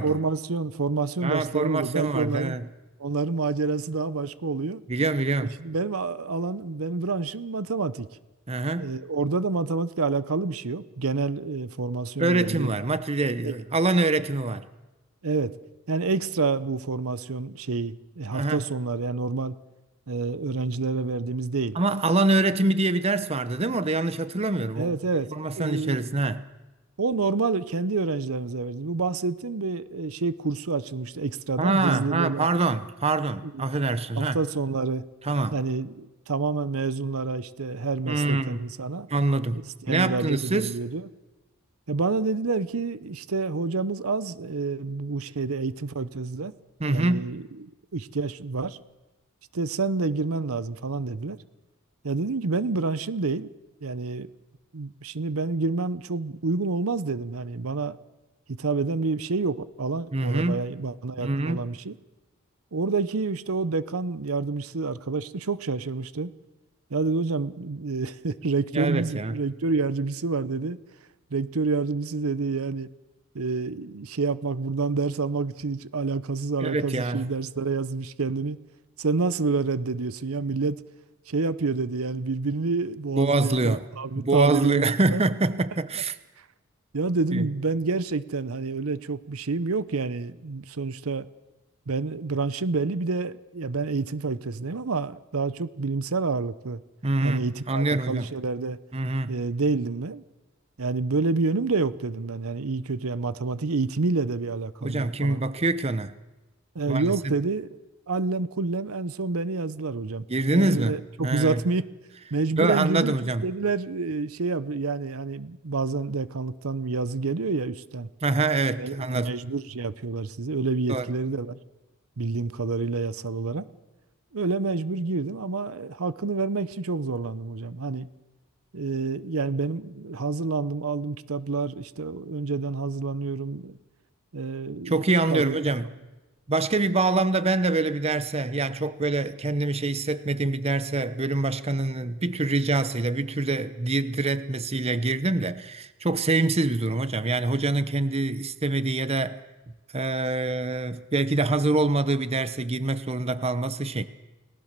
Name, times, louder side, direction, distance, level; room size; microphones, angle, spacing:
voice 1, 0.0-2.6 3.0-4.8 5.6-8.1 8.8-12.7 13.4-13.6 15.2-15.5 15.9-19.5 20.1-21.8 24.7-26.0 27.0-32.5 33.4-33.6 34.2-35.0 35.5-39.1 39.8-41.1 41.9-46.5 46.8-48.8 49.5-51.4 52.0-53.5 53.8-54.3 54.7-58.0 58.5-61.9 62.7-66.3 66.9-70.8 71.3-72.9 73.3-78.6 79.0-80.8 81.3-85.2 86.0-86.1 86.9-91.3 91.9-96.8 97.2-98.8 99.3-100.2 100.8-105.4 106.7-107.7 108.1-111.9 112.3-118.1 118.8-121.6 122.2-123.6 124.3-128.1 128.7-133.8 134.3-135.0 135.3-135.6, right 4 dB, 80° right, 0.8 m, -28 dB
voice 2, 1.2-2.6 4.9-5.5 8.5-8.9 12.2-14.6 18.3-18.6 21.7-24.9 25.3-26.4 31.6-34.4 35.2-35.6 38.1-38.6 39.1-40.7 46.8-47.2 60.1-60.6 61.2-61.6 68.7-69.4 76.6-77.3 83.1-83.9 84.2-86.2 87.3-87.5 97.0-98.3 98.9-99.3 104.8-106.1 106.9-107.3 110.3-111.6 112.6-113.5 118.2-119.3 120.9-121.1 134.9-135.8 136.5-149.4 149.9-154.1, right 2 dB, 30° right, 0.8 m, -25 dB
29.5 x 18.5 x 6.7 m
head